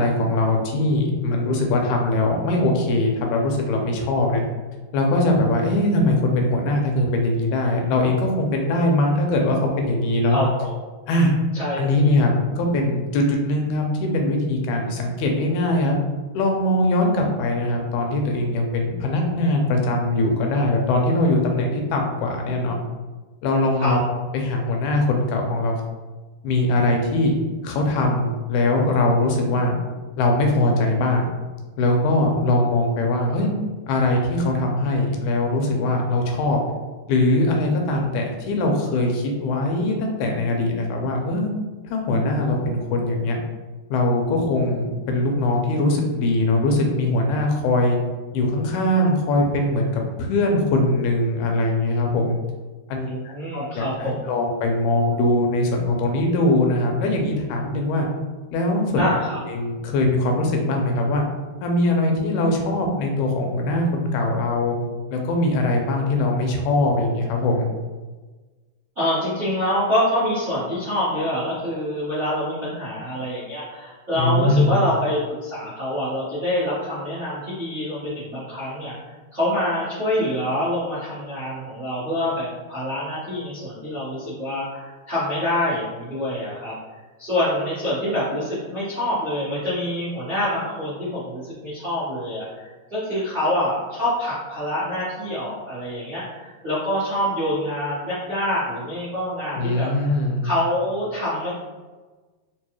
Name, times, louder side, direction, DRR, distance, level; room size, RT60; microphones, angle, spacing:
voice 1, 0.0-4.4 4.9-10.4 11.1-11.4 11.8-15.9 16.3-22.8 23.4-24.0 24.3-25.8 26.4-27.3 27.6-29.8 30.2-31.3 31.8-33.5 33.9-36.6 37.1-41.5 41.9-43.4 43.9-48.0 48.3-52.4 52.9-58.1 58.5-58.9 59.5-61.3 61.6-64.8 65.1-67.7 74.1-74.8 99.6-100.5, left 2 dB, 90° left, 2 dB, 2.0 m, -21 dB
voice 2, 10.3-10.7 11.5-12.1 23.8-24.0 53.1-54.3 59.0-59.4 69.0-78.9 79.3-86.7 87.2-99.9 100.4-101.5, left 1 dB, 50° right, -12 dB, 0.8 m, -26 dB
4.6 x 2.3 x 3.0 m, 1.3 s
omnidirectional pair, 3.4 m